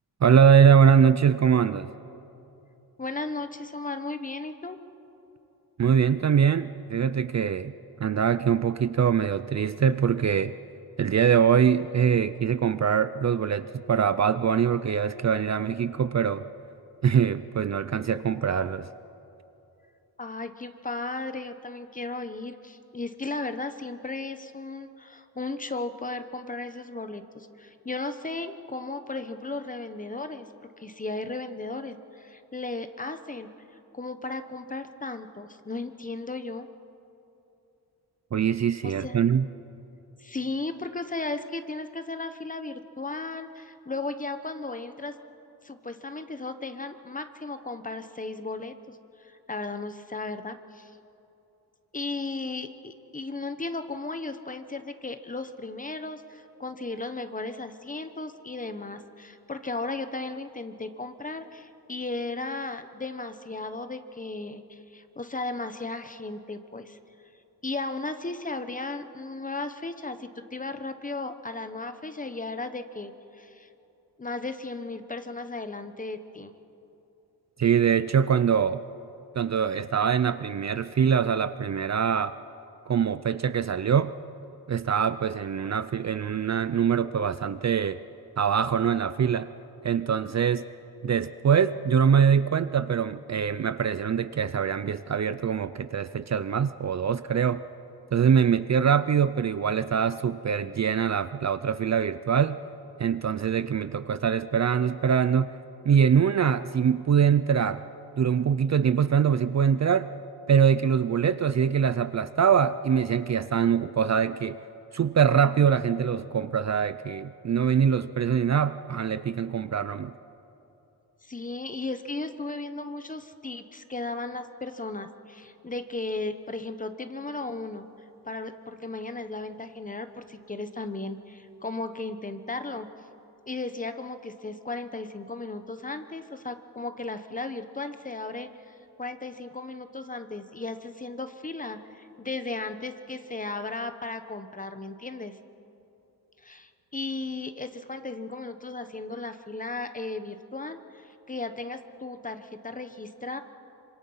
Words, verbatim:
Hola Daira, buenas noches, ¿cómo andas? Buenas noches, Omar. Muy bien, ¿y tú? Muy bien también. Fíjate que andaba aquí un poquito medio triste porque el día de hoy eh, quise comprar los boletos para Bad Bunny porque ya ves que va a venir a México, pero eh, pues no alcancé a comprarlos. Ay, qué padre, yo también quiero ir. Y es que la verdad siempre es un, un show poder comprar esos boletos. Yo no sé cómo, por ejemplo, los revendedores, porque si hay revendedores, le hacen como para comprar tantos. No entiendo yo. Oye, sí es O sea, cierto, ¿no? sí, porque o sea, ya es que tienes que hacer la fila virtual, luego ya cuando entras, supuestamente solo te dejan máximo comprar seis boletos. La verdad no sé si sea verdad. Y, y, y no entiendo cómo ellos pueden ser de que los primeros, conseguir los mejores asientos y demás, porque ahora yo también lo intenté comprar y era demasiado de que, o sea, demasiada gente, pues. Y aún así se abrían nuevas fechas y tú te ibas rápido a la nueva fecha y ya era de que más de cien mil personas adelante de ti. Sí, de hecho cuando, cuando estaba en la primera fila, o sea, la primera como fecha que salió, estaba pues en una fi- en un número pues bastante abajo, ¿no? En la fila. Entonces, después yo no me di cuenta, pero eh, me aparecieron de que se habrían vies- abierto como que tres fechas más, o dos creo. Entonces me metí rápido, pero igual estaba súper llena la, la otra fila virtual. Entonces de que me tocó estar esperando, esperando. Y en una sí pude entrar. Duró un poquito de tiempo esperando, pues sí pude entrar. Pero de que los boletos, así de que las aplastaba y me decían que ya estaban ocupados, o sea, de que súper rápido la gente los compra, o sea, de que no ven ni los precios ni nada, pan, le pican comprar nomás. Sí, y es que yo estuve viendo muchos tips que daban las personas de que, por ejemplo, tip número uno, para, porque mañana es la venta general por si quieres también como que intentarlo. Y decía como que estés cuarenta y cinco minutos antes, o sea, como que la fila virtual se abre cuarenta y cinco minutos antes y haces siendo fila desde antes que se abra para comprar, ¿me entiendes? Y estés cuarenta y cinco minutos haciendo la fila eh, virtual, que ya tengas tu tarjeta registrada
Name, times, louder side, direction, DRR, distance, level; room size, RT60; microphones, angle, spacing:
voice 1, 0.2-1.9 5.8-7.7 8.0-10.5 11.0-16.4 17.0-18.9 38.3-39.5 77.6-78.8 79.4-82.3 82.9-84.1 84.7-88.0 88.4-89.5 89.8-90.7 91.0-97.6 98.1-102.6 103.0-105.5 105.8-107.8 108.2-110.1 110.5-114.6 114.9-120.1, right 7 dB, 45° right, 14 dB, 0.4 m, -23 dB
voice 2, 3.0-4.8 20.2-30.5 30.8-33.5 33.9-36.7 38.8-39.2 40.2-45.2 45.6-50.9 51.9-67.0 67.6-73.7 74.2-76.5 121.2-127.8 128.2-132.9 133.5-145.3 146.4-153.4, left 3 dB, 20° left, 9 dB, 0.9 m, -35 dB
26.5 x 25.5 x 5.6 m, 2.9 s
wide cardioid pair, 175°, 39 cm